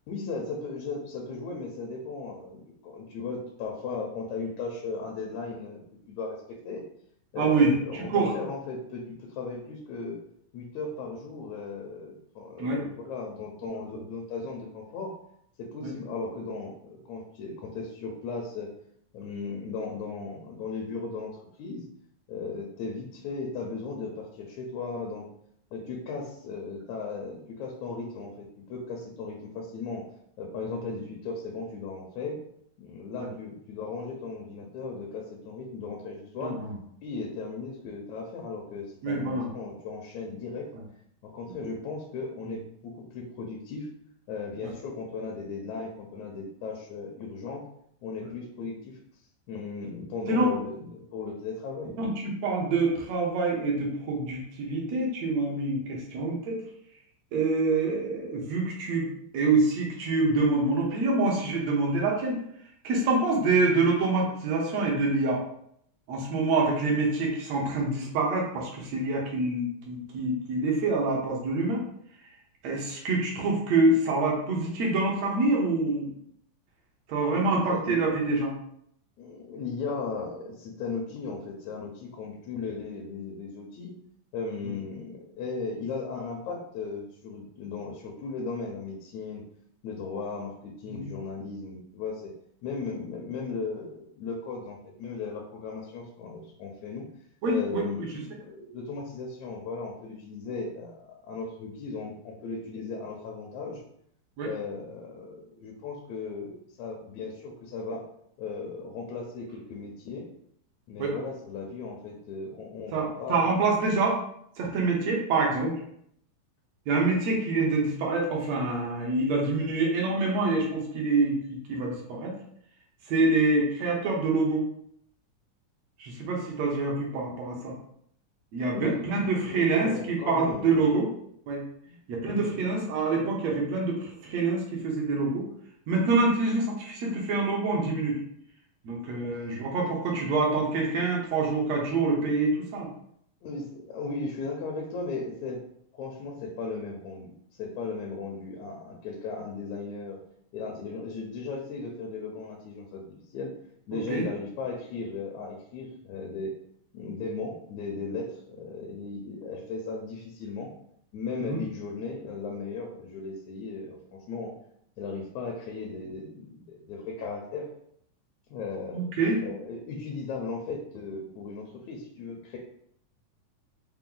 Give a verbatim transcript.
Oui, ça, ça peut, ça, ça peut jouer, mais ça dépend. Quand, tu vois, parfois, quand tu as une tâche, un deadline, euh, que tu dois respecter, Ah oui, euh, tu on peut le cours. faire en fait. Peu- Tu peux travailler plus que huit heures par jour. Euh, enfin, Oui, euh, voilà, dans, ton- dans ta zone de confort, c'est possible. oui, Alors que dans, quand tu es, quand tu es sur place, euh, dans, dans, dans les bureaux de l'entreprise, tu es vite fait et tu as besoin de partir chez toi. Donc, euh, tu casses, euh, ta- tu casses ton rythme en fait. Tu peux casser ton rythme facilement. Euh, par exemple, à dix-huit heures, c'est bon, tu dois rentrer. Hum, Là, oui. tu, tu dois ranger ton ordinateur, de casser ton rythme, de rentrer chez soi, Voilà. puis et terminer ce que tu as à faire. Alors que si tu es à Oui, la voilà. maison, tu enchaînes direct. Ouais. Au contraire, je pense qu'on est beaucoup plus productif. Euh, bien Ouais. sûr, quand on a des deadlines, quand on a des tâches euh, urgentes, on est plus productif hum, pendant Sinon, le, pour le télétravail. quand tu parles de travail et de productivité, tu m'as mis une question en tête. Euh, vu que tu et aussi que tu demandes mon opinion, moi aussi je vais te demander la tienne. Qu'est-ce que tu en penses de, de l'automatisation et de l'I A en ce moment avec les métiers qui sont en train de disparaître parce que c'est l'I A qui, qui, qui, qui les fait à la place de l'humain? Est-ce que tu trouves que ça va être positif dans notre avenir ou ça va vraiment impacter la vie des gens? L'I A, c'est un outil en fait, c'est un outil comme tous les, les- les- les outils. Mhm. Euh, et il a un impact euh, sur, dans, sur tous les domaines, la médecine, le droit, marketing, journalisme, tu vois, c'est même, même même le, le code en fait, même la, la programmation, ce qu'on ce qu'on fait nous. Oui, oui, oui, je Euh, sais. L'automatisation, voilà, on peut l'utiliser à, à notre guise, on, on peut l'utiliser à notre avantage. Oui, Euh, je pense que ça, bien sûr que ça va euh, remplacer quelques métiers, mais oui. voilà, c'est la vie en fait. Euh, on, on va Ça, ça pas. remplace déjà certains métiers, par exemple. Il y a un métier qui vient de disparaître, enfin, il a diminué énormément et je pense qu'il est, qu'il qu'il va disparaître. C'est les créateurs de logos. Je ne sais pas si tu as déjà vu par rapport à ça. Il y a be- Oui, plein de oui, freelances quand, qui quand parlent même, de bien sûr. logos. Oui. Il y a plein de freelances. À l'époque, il y avait plein de freelances qui faisaient des logos. Maintenant, l'intelligence artificielle te fait un logo en dix minutes. Donc, euh, je vois pas pourquoi tu dois attendre quelqu'un, trois jours, quatre jours, le payer, tout ça. Oui, c'est- oui, je suis d'accord avec toi, mais c'est franchement, c'est pas le même rendu. C'est pas le même rendu. Un, un- quelqu'un, un designer et l'intelligence. J'ai déjà essayé de faire des logos en intelligence artificielle. Ok. Déjà, il n'arrive pas à écrire, euh, à écrire euh, des, des mots, des, des lettres. Euh, il- elle fait ça difficilement. Même Mhm. Midjourney, euh, la meilleure, je l'ai essayé. Euh, franchement, elle n'arrive pas à créer des, des, des- des vrais caractères euh, Ok. euh, utilisables en fait euh, pour une entreprise. Si tu veux créer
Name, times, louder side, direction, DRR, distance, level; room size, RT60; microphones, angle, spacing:
voice 1, 0.1-6.8 7.3-10.2 10.5-15.1 15.6-18.7 19.1-21.3 21.6-21.9 22.3-25.3 25.7-30.0 30.4-32.4 32.8-36.6 37.0-40.7 41.2-43.9 44.3-47.6 48.0-49.0 49.5-51.9 77.3-78.0 79.2-83.9 84.3-89.4 89.8-92.3 92.6-97.1 97.5-103.8 104.4-108.1 108.4-110.2 110.9-113.5 128.7-129.1 129.5-130.9 131.9-132.7 139.2-139.5 143.4-145.6 145.9-150.2 150.5-153.5 153.9-156.5 156.9-160.7 161.1-164.5 165.0-167.7 168.5-169.0 169.4-172.6, left 4 dB, 75° left, -1 dB, 1.9 m, -36 dB
voice 2, 7.4-7.8 8.1-8.3 12.6-12.8 15.8-15.9 36.4-36.8 39.0-39.5 44.6-44.7 50.3-50.5 52.0-56.6 57.3-62.4 62.8-65.4 66.1-71.8 72.6-76.1 77.1-78.5 90.9-91.1 97.4-98.2 104.4-104.5 111.0-111.2 112.9-114.2 114.6-115.8 116.9-122.3 123.1-124.6 126.0-127.7 128.5-131.1 131.5-131.6 132.1-135.4 135.9-138.2 138.8-142.9 153.9-154.2 161.4-161.6 168.9-169.4, right 3 dB, 65° right, -2 dB, 1.9 m, -26 dB
5.9 x 2.1 x 3.7 m, 0.69 s
omnidirectional pair, 3.6 m